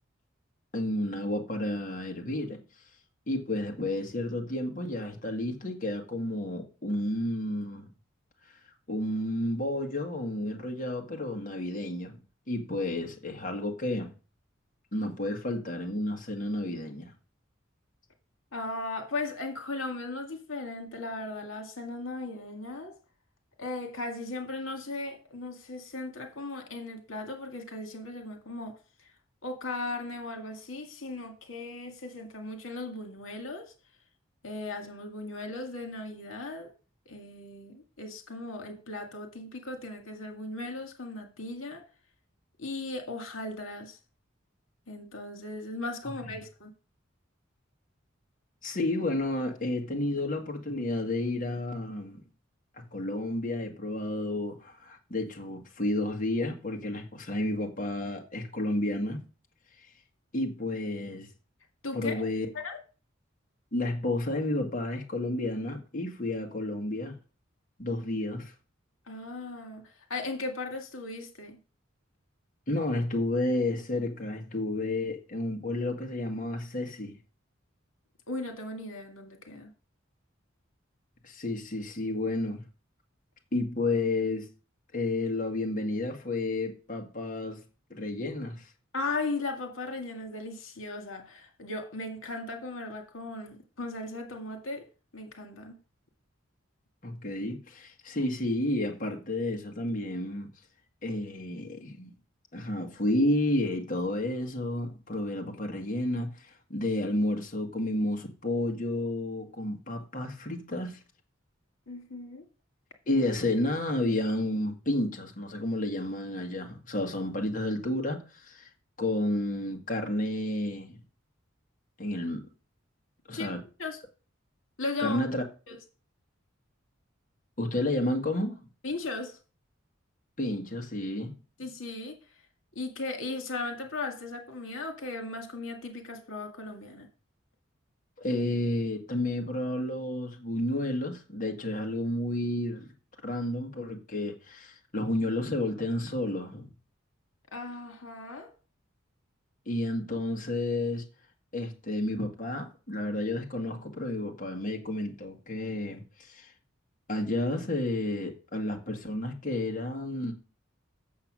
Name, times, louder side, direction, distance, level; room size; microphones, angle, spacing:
voice 1, 0.7-2.6 3.3-7.9 8.9-12.2 12.5-14.1 14.9-17.1 48.6-52.2 52.9-59.2 60.3-61.3 61.9-62.5 63.7-67.2 67.8-68.5 72.7-77.2 81.2-82.6 83.5-84.5 84.9-87.6 87.9-88.7 97.0-100.5 101.0-102.1 102.5-111.0 113.1-118.7 119.0-121.0 122.0-122.4 123.3-123.6 125.0-125.4 127.6-128.7 130.4-131.4 138.2-142.9 143.2-146.7 149.7-151.0 151.5-156.5 157.1-160.3, left 1 dB, 40° left, 1.9 m, -31 dB
voice 2, 18.5-23.0 23.6-28.8 29.4-33.7 34.4-36.7 37.1-41.8 42.6-44.0 44.9-46.7 61.8-62.3 62.5-62.8 69.1-71.6 78.3-79.7 88.9-94.9 95.1-95.7 111.9-112.4 123.3-123.5 123.8-124.0 124.8-125.2 125.7-125.8 128.8-129.4 131.6-132.2 132.8-137.1 147.5-148.5, left 2 dB, 85° left, 2.0 m, -37 dB
8.4 x 6.9 x 6.1 m
head